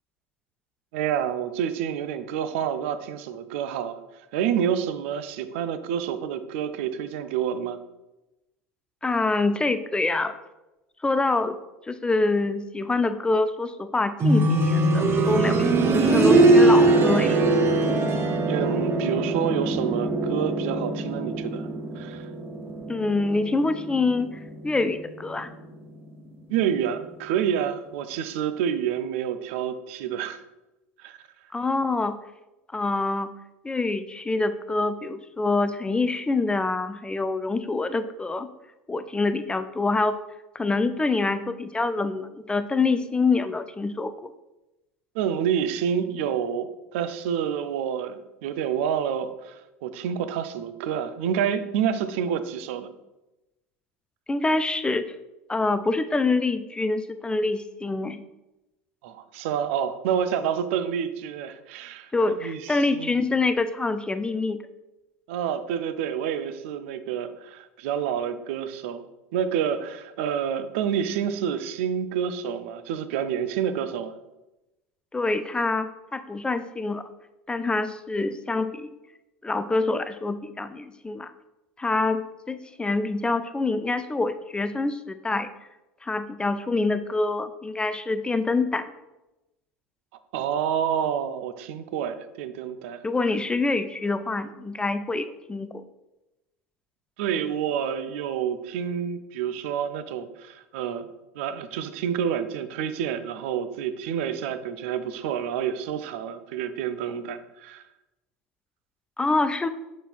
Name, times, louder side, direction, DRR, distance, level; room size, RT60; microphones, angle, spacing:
voice 1, 0.9-4.0 4.3-7.8 18.5-21.7 21.9-22.3 26.5-30.4 31.0-31.2 45.1-52.9 59.0-63.2 65.3-69.0 69.3-74.1 90.3-93.1 97.2-101.1 101.4-107.8, right 8 dB, 60° right, 11 dB, 0.5 m, -28 dB
voice 2, 9.0-10.3 11.0-11.6 11.8-17.4 22.9-25.5 31.5-32.2 32.7-33.3 33.6-38.5 38.9-40.2 40.5-44.1 54.3-55.1 55.5-58.2 62.1-64.6 75.1-77.0 77.5-78.9 79.4-81.3 81.8-85.5 86.0-88.9 93.0-95.7 109.2-109.7, left 3 dB, 10° left, 10 dB, 0.3 m, -26 dB
sound 1, 14.2-25.0 25.3-25.4 26.3-26.4, right 2 dB, 30° right, 0.8 m, -22 dB
6.6 x 6.0 x 2.3 m, 0.98 s
figure-of-eight pair, 75°, 8 cm